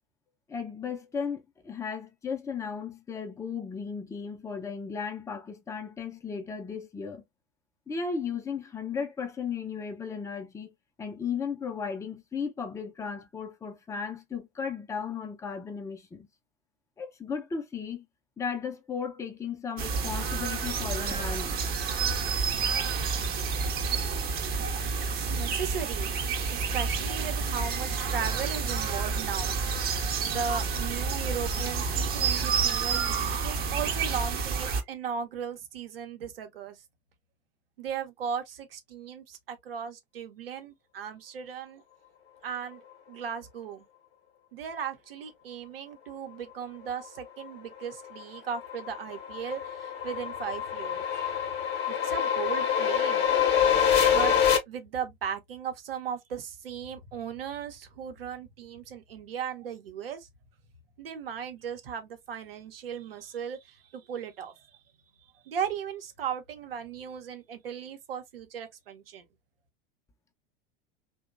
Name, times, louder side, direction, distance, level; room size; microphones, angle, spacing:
voice 1, 0.5-7.2 7.9-10.7 11.0-16.3 17.0-18.0 18.4-21.6, left 6 dB, 10° left, 0.6 m, -35 dB
sound 1, 19.8-34.8, right 5 dB, 30° right, 0.7 m, -29 dB
voice 2, 25.0-26.1 26.5-29.6 29.9-36.8 37.8-41.8 42.4-42.8 43.1-43.8 44.5-51.3 51.9-53.3 53.8-54.3 54.7-60.3 61.0-64.7 65.4-69.2, right 7 dB, 75° right, 0.8 m, -37 dB
sound 2, 48.0-54.6, left 8 dB, 35° left, 0.9 m, -26 dB
2.9 x 2.2 x 2.4 m
figure-of-eight pair, 85°, 30 cm